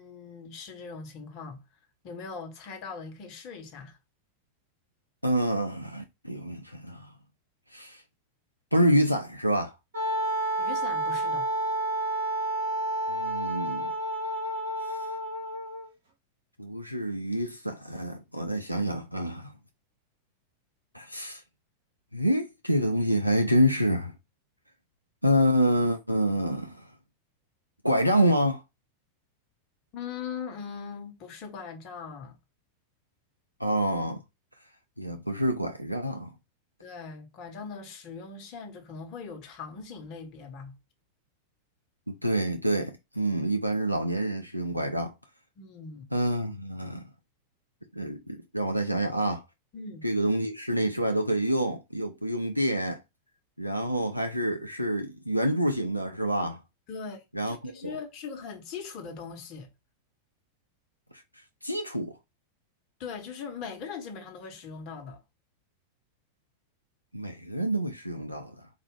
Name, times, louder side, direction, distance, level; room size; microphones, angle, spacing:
voice 1, 0.0-1.6 2.0-4.0 10.6-11.5 29.9-32.4 36.8-40.8 45.6-46.0 49.7-50.0 56.9-59.7 63.0-65.2, left 5 dB, 40° left, 1.2 m, -40 dB
voice 2, 5.2-7.1 7.7-8.0 8.7-9.7 13.1-13.9 14.9-15.1 16.6-19.5 20.9-21.4 22.1-24.1 25.2-26.9 27.8-28.6 33.6-34.2 35.0-36.3 42.1-45.1 46.1-47.0 47.9-49.4 50.0-53.0 53.6-56.6 57.3-57.9 61.6-62.1 67.1-68.5, equal, 90° left, 0.4 m, -27 dB
Wind instrument woodwind instrument, 9.9-15.9, right 1 dB, 65° right, 1.6 m, -30 dB
4.1 x 2.4 x 3.7 m
figure-of-eight pair, 90°, 0 cm